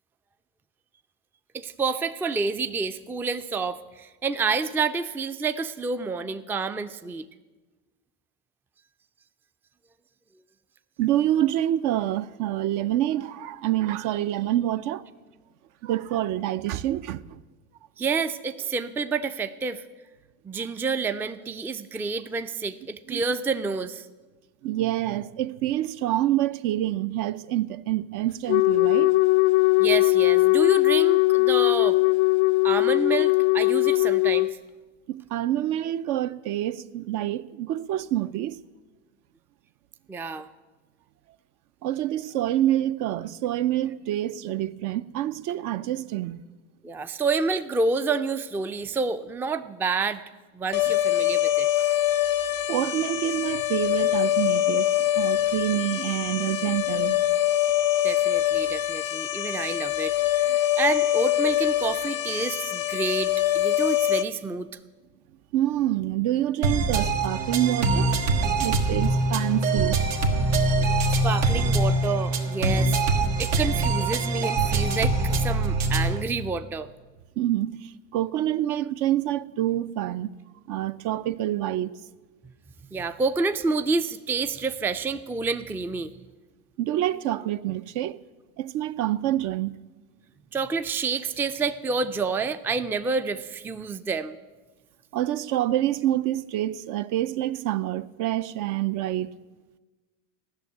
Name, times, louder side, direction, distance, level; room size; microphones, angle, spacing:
voice 1, 1.5-7.3 18.0-19.8 20.4-24.1 29.8-32.0 32.6-34.6 40.1-40.5 46.8-50.2 50.5-51.7 58.0-60.1 60.5-64.7 71.2-73.0 73.4-76.9 82.9-86.1 90.5-94.4, right 4 dB, 5° right, 0.4 m, -28 dB
voice 2, 11.0-15.0 15.8-17.4 23.1-23.2 24.6-29.2 35.1-38.6 41.8-46.4 52.7-54.9 55.2-57.2 65.5-68.1 68.6-70.0 77.4-80.3 80.7-82.0 86.8-88.2 88.6-89.7 95.1-99.3, right 13 dB, 50° right, 0.6 m, -27 dB
Wind instrument woodwind instrument, 28.5-34.5, left 22 dB, 55° left, 0.5 m, -20 dB
sound 1, 50.7-64.2, left 12 dB, 85° left, 0.9 m, -24 dB
sound 2, 66.6-76.2, right 2 dB, 80° right, 1.6 m, -23 dB
14.0 x 6.5 x 9.3 m
hypercardioid pair, 95°, 38 cm